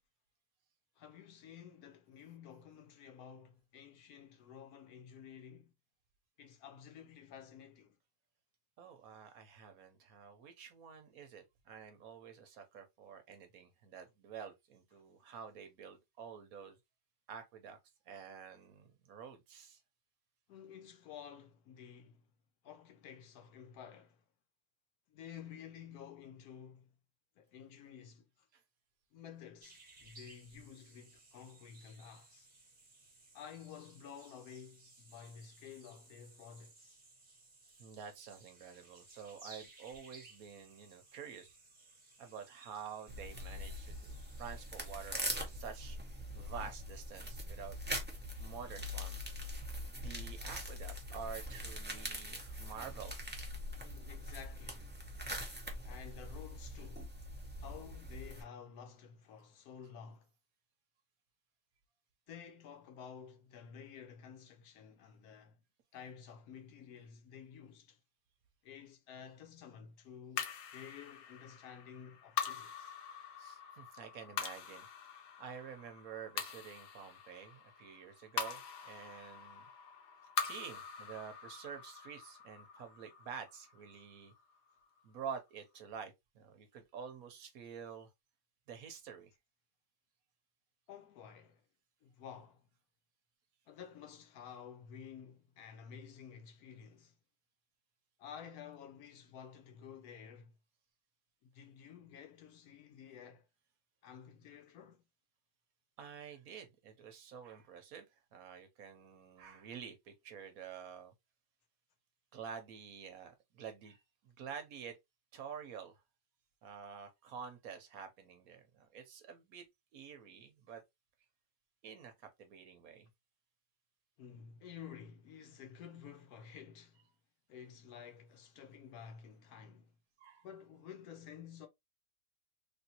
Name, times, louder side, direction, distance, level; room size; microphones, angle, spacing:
voice 1, 1.0-5.7 6.4-8.0 20.5-22.3 22.6-24.2 25.1-26.9 27.4-28.3 29.1-32.5 33.3-37.0 53.8-55.0 55.8-57.1 57.6-60.3 62.3-65.6 65.9-68.0 68.6-72.9 90.9-91.6 92.0-92.6 93.7-97.1 98.2-100.5 101.4-103.5 104.0-105.0 124.2-127.0 127.5-129.9 130.4-131.7, left 8 dB, 70° left, 1.1 m, -52 dB
voice 2, 8.8-16.8 17.3-17.8 18.1-19.8 28.5-28.6 37.8-41.6 42.2-46.0 46.3-47.8 48.4-49.2 50.0-53.1 73.4-74.9 75.4-79.7 80.4-84.3 85.0-88.1 88.7-89.3 106.0-111.1 112.3-115.0 115.3-116.0 116.6-119.6 119.9-120.8 121.8-123.1 130.2-130.5, right 7 dB, 65° right, 1.0 m, -49 dB
sound 1, 29.6-45.6, right 3 dB, 30° right, 0.9 m, -60 dB
sound 2, 43.1-58.4, equal, 10° right, 0.4 m, -43 dB
sound 3, 70.4-84.9, left 7 dB, 90° left, 1.3 m, -44 dB
3.4 x 2.6 x 2.8 m
omnidirectional pair, 1.7 m